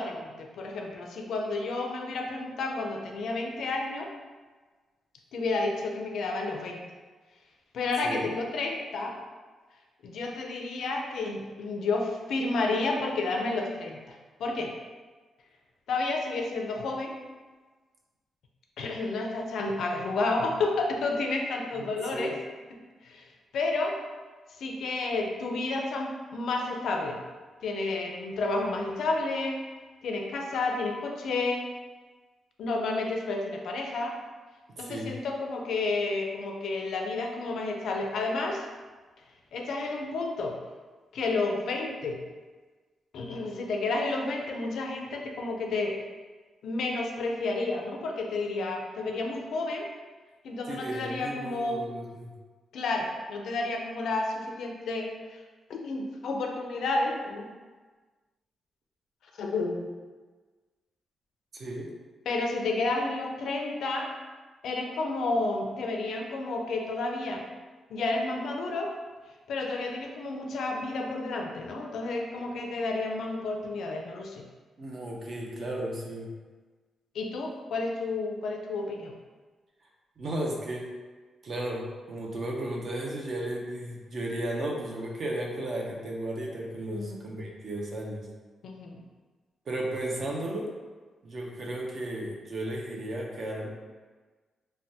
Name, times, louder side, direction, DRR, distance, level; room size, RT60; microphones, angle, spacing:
voice 1, 0.0-4.1 5.3-6.8 7.7-9.2 10.0-14.7 15.9-17.2 18.8-22.4 22.7-23.3 23.5-24.0 24.6-27.2 27.6-29.6 30.0-31.7 32.6-34.2 34.8-38.7 39.5-40.6 41.1-42.2 43.1-46.0 46.6-49.9 50.4-51.9 52.7-55.4 55.7-57.5 59.4-59.9 62.3-64.1 64.6-67.4 67.9-68.9 69.5-74.5 77.1-79.1 86.9-87.3 88.6-89.0, left 3 dB, 70° left, 1 dB, 0.4 m, -31 dB
voice 2, 21.7-22.3 34.7-35.1 50.7-52.3 61.5-61.9 74.8-76.3 80.2-80.9 81.4-88.3 89.7-90.7 91.2-93.7, right 1 dB, 45° right, -2 dB, 0.5 m, -34 dB
3.3 x 2.2 x 2.7 m, 1.3 s
wide cardioid pair, 150°, 0 cm